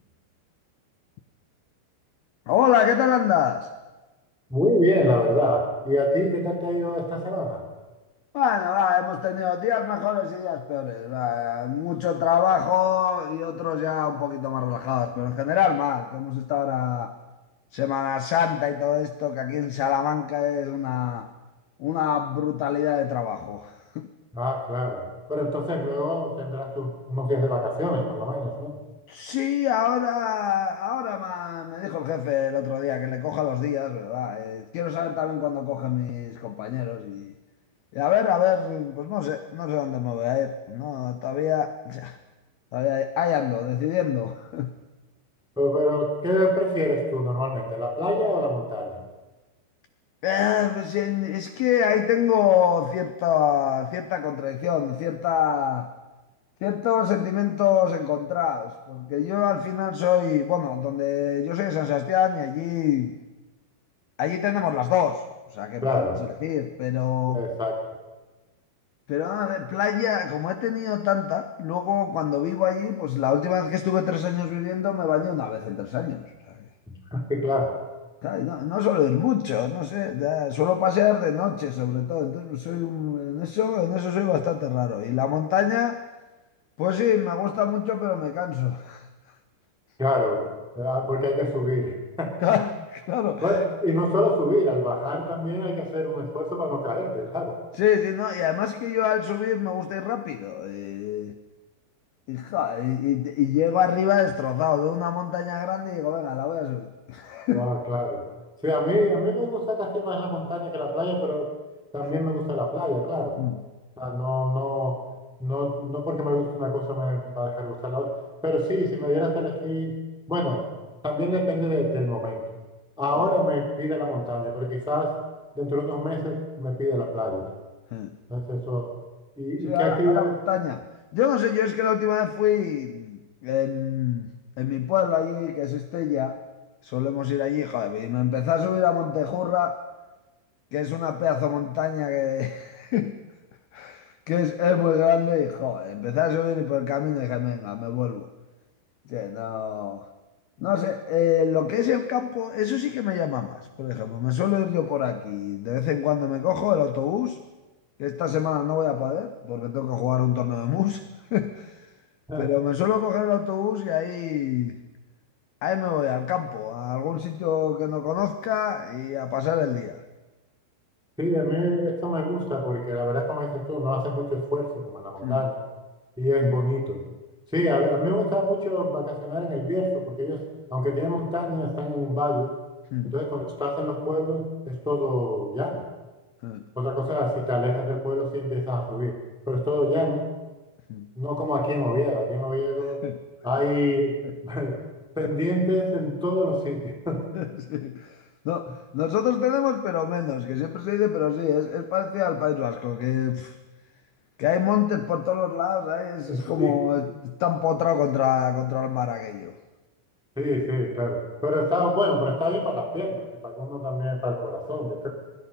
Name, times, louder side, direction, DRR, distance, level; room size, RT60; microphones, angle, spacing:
voice 1, 2.5-3.7 8.3-17.1 17.7-21.3 21.8-24.1 29.1-37.3 37.9-42.2 42.7-44.7 50.2-55.9 56.6-63.2 64.2-65.2 65.5-67.4 69.1-76.7 78.2-86.0 86.8-89.1 92.4-93.6 97.8-101.4 102.3-107.7 113.4-113.6 127.9-128.2 129.6-130.9 131.1-136.4 136.8-139.8 140.7-143.2 143.7-148.3 149.1-150.1 150.6-157.4 158.0-161.0 161.3-161.9 162.4-164.8 165.6-170.0 175.2-175.4 176.4-176.6 182.9-183.1 186.4-186.7 190.9-191.1 193.0-193.2 194.2-194.3 195.2-195.3 197.3-198.2 198.5-203.6 204.4-209.6, left 10 dB, 80° left, 9 dB, 2.2 m, -25 dB
voice 2, 4.5-7.6 24.3-28.7 45.6-49.0 65.8-66.2 67.3-67.8 76.9-77.8 90.0-90.5 90.7-92.3 93.4-97.5 107.5-108.3 108.6-111.5 111.9-113.4 114.0-115.0 115.4-118.1 118.4-120.0 120.3-120.7 121.0-122.4 123.0-125.2 125.5-127.5 128.3-128.9 129.4-130.4 162.3-162.5 171.2-175.6 176.2-177.1 177.5-180.4 180.7-182.5 183.1-185.8 186.8-189.1 189.5-190.3 191.2-193.0 193.4-194.8 195.2-197.3 206.3-206.8 210.4-215.1, left 1 dB, ahead, 1 dB, 2.1 m, -26 dB
25.5 x 20.5 x 5.6 m, 1.2 s
omnidirectional pair, 5.7 m